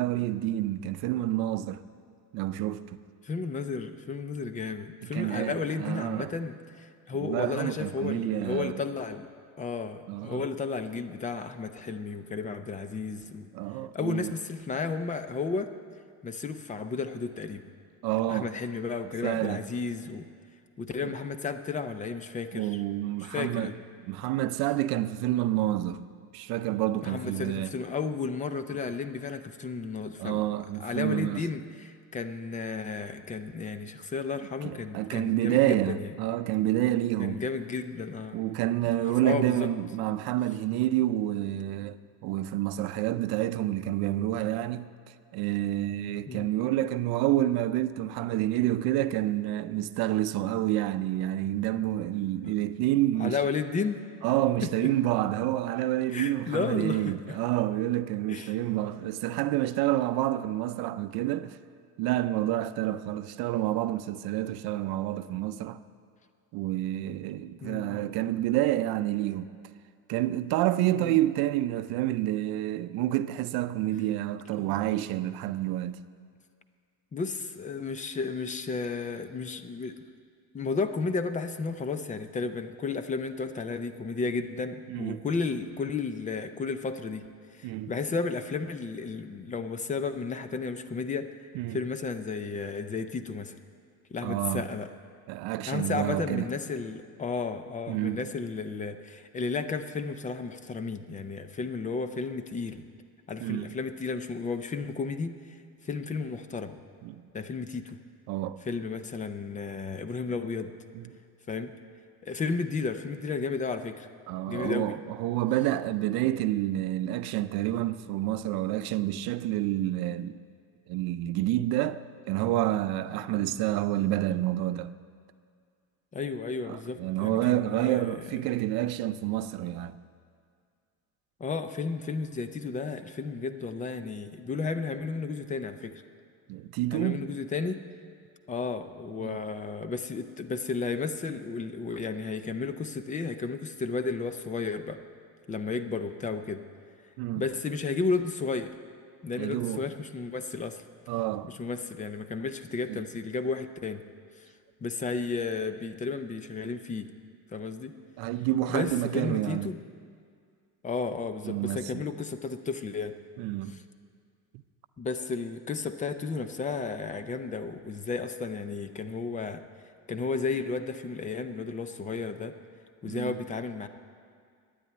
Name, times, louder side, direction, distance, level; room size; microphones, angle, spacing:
voice 1, 0.0-1.8 2.3-3.0 5.1-6.3 7.2-8.8 10.1-10.5 13.5-14.3 18.0-18.5 19.2-19.6 21.0-21.1 22.5-23.7 24.1-26.1 26.3-27.7 30.2-31.4 34.6-37.4 38.3-42.0 42.2-44.9 45.3-53.4 54.2-61.6 62.0-65.8 66.5-69.5 70.1-76.0 84.9-85.2 87.6-87.9 91.5-91.8 94.2-94.6 95.3-96.5 97.9-98.2 103.4-103.7 107.0-107.2 108.3-108.6 110.9-111.0 114.3-120.4 120.9-124.9 126.7-130.0 136.5-137.3 139.2-139.4 147.2-147.5 149.4-149.8 151.1-151.5 152.9-153.0 158.2-159.7 161.4-162.0 163.4-163.7 164.5-164.6 173.1-173.4, right 14 dB, 65° right, 0.6 m, -28 dB
voice 2, 3.2-9.3 9.6-13.5 13.9-15.7 16.2-17.7 18.3-20.3 20.8-22.8 23.2-23.8 27.0-36.1 37.2-38.4 38.9-39.7 46.3-46.5 52.5-52.6 53.2-54.0 54.6-54.9 56.1-57.4 58.3-58.6 67.6-68.0 70.9-71.2 74.6-74.7 77.1-80.0 80.5-87.3 87.5-93.5 94.1-94.9 95.7-102.8 103.3-105.3 105.8-106.8 107.3-108.0 108.6-110.7 111.5-111.8 112.2-114.1 114.5-115.0 123.4-123.6 126.1-128.1 131.4-136.0 136.9-137.8 138.5-145.0 145.5-146.6 147.4-148.7 149.2-150.8 151.5-154.0 154.4-154.5 154.8-157.1 157.5-157.9 158.7-159.8 160.8-163.1 163.7-163.8 165.0-169.6 170.1-172.6 173.0-173.9, left 4 dB, 20° left, 0.5 m, -33 dB
12.5 x 9.7 x 9.4 m
cardioid pair, 160°, 39 cm